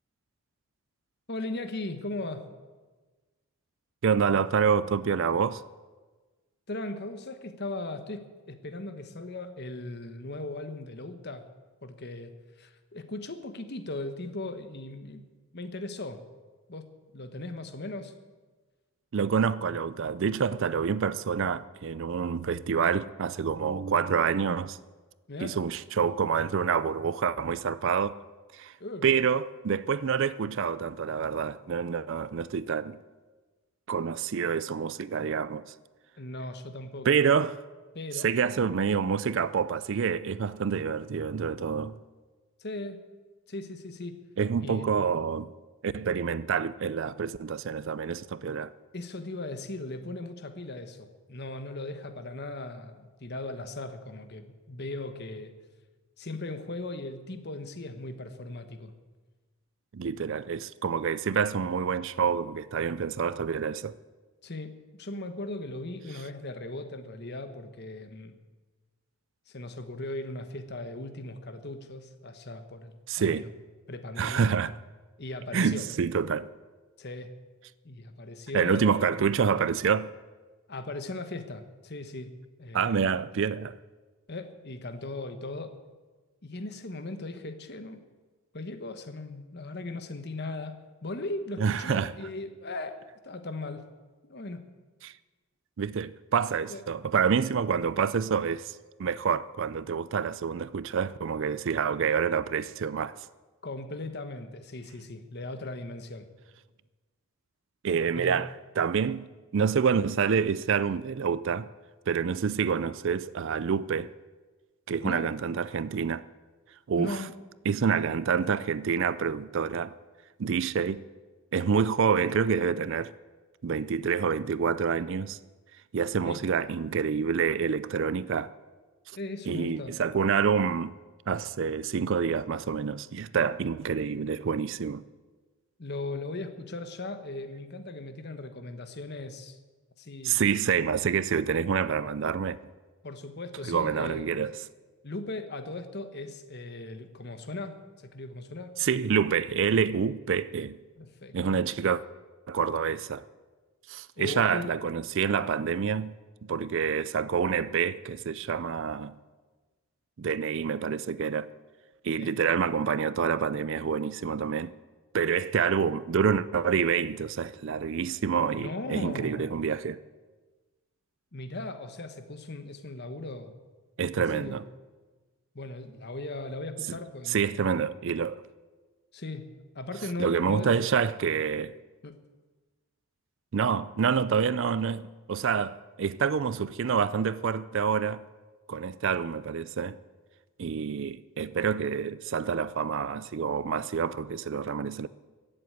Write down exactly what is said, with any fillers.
Hola Iñaki, ¿cómo va? ¿Qué onda, Lautaro? ¿Todo piola vos? Tranca, vos sabés que estaba, estoy esperando que salga el nuevo álbum de Louta, porque escuché un poquitito del tipo y, y me interesó. ¿Vos lo tenés más o menos? Lo conozco a Lauta. De hecho, hasta lo vi en persona en un festival hace como cuatro años. Hizo Mirá, un show como dentro de una burbuja muy zarpado. uh, Pero después no lo he escuchado tanto, la verdad. No, no, no estoy tan conocido de su música, digamos. no, yo tampoco. Pero sé que Pero, hace medio música pop, así que es bastante divertido dentro de todo. sí, sí, sí, sí, sí. Es un Y poco experimental en las presentaciones también, eso está piola. eso te iba a decir, le pone mucha pila a eso. No, no lo deja para nada tirado al azar, como que veo que siempre hay un juego y el tipo en sí es muy performático. Literal, es como que siempre hace un muy buen show, como que está bien pensado esta piedra eso. Sí, yo me acuerdo que lo vi una vez de rebote en realidad porque mm, se nos ocurrió ir a una fiesta de últimos cartuchos allá por el año Sí, prepandemia y apareció. sí, total. Sí, y ¿En últimos apareció. cartuchos apareció? Apareció en la fiesta, sí, sí. Ah, eh, mira, piedra. eh, y cantó y todo. Y en ese momento dije, che, no, cualquier cosa, no, la verdad que no sentí nada. Volví, lo escuché y eh, no estaba tan mal. Bueno, ¿Viste? Pasa eso. eh, Para mí encima cuando pasa eso es mejor. Cuando te gusta la segunda escuchada es como que decís, ah, ok, ahora lo aprecio más. completamente, sí, sí, sí, le da otra dimensión. Eh, Eh, Mirá, también, no sé cuándo sale ese álbum de Lauta, pero no sé si conoces a Lupe, que es una no, cantante argentina. Uf, no, es una cantante argentina, productora, D J. Es muy joven, creo que debe tener veintitrés o veinticuatro años y hace sí, música increíble electrónica. eh, eso me Y gusta. sacó un álbum hace cinco días más o menos y está increíble, es buenísimo. Lo, lo voy a escuchar ya. Eh, me encanta que me tiren recomendaciones Sí, así. Seima, sé que si tenés una para mandarme, Por supuesto, sí. recomendame lo que eh, quieras. Lupe, a todo esto, es eh, como suena, se escribe como suena. Sí, Lupe, L U P E. Es una Perfecto. chica cordobesa. Ella la Ok. conocí en la pandemia porque sacó un E P que se llama D N I, me parece que era. Y literal me acompañó toda la pandemia, es buenísimo también. Pero este álbum dura una hora y veinte, o sea, es larguísimo y es increíble, es un No. viaje. Mirá, o sea, se puso un, es un laburo Es en tremendo. serio. Bueno, la voy a, la voy a escuchar. Pues, Sí, es tremendo. Y lo, sí, aparte lo que no, me no gusta de es. ella es que no, no, no, todavía no, no es. O sea, está como surgiendo bastante fuerte ahora con este álbum, me parece. Y espero que salta a la fama así como masiva porque se lo remerece.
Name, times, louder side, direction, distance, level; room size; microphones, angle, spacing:
voice 1, 1.3-2.4 6.7-11.4 11.8-15.3 15.5-16.2 16.7-18.1 25.3-25.6 28.8-29.0 36.2-37.2 37.9-38.3 42.6-43.0 43.5-44.2 44.6-44.9 48.9-55.5 56.2-58.9 64.4-68.4 69.5-73.5 73.9-74.4 75.2-75.9 77.0-77.3 77.8-79.1 80.7-83.1 83.3-83.5 84.3-85.7 86.4-88.0 88.5-90.8 91.0-93.9 94.2-94.7 96.7-96.8 103.6-106.3 108.1-108.5 115.0-115.3 117.0-117.4 126.2-126.4 129.2-129.9 135.8-139.6 140.0-140.4 143.0-144.3 145.0-148.7 151.0-151.5 154.2-154.7 162.2-162.3 168.5-169.6 171.3-173.5 174.1-174.6 175.5-177.6 179.1-179.5 179.7-181.0 182.0-182.2, left 2 dB, 45° left, 1.1 m, -38 dB
voice 2, 4.0-5.6 19.1-24.8 25.4-28.2 28.5-28.7 29.0-33.0 33.9-35.7 37.0-37.6 38.1-42.0 44.4-45.5 45.8-48.7 59.9-63.9 73.1-73.5 74.2-74.7 75.5-76.5 78.5-80.1 82.7-83.8 91.6-92.1 95.0-95.1 95.8-103.2 107.8-109.3 109.5-111.7 112.1-114.1 114.9-116.2 116.9-117.2 117.7-119.9 120.4-121.0 121.5-123.1 123.6-125.4 125.9-128.5 129.5-131.0 131.3-135.0 140.2-142.6 143.6-144.6 148.8-150.8 151.3-152.0 152.5-153.3 153.9-156.1 156.4-159.2 160.2-161.5 162.0-164.7 165.1-170.0 174.0-174.6 177.3-178.4 180.2-181.7 183.5-188.2 188.7-190.0 190.6-195.1, right 6 dB, 55° right, 0.4 m, -27 dB
15.0 x 7.9 x 9.3 m
head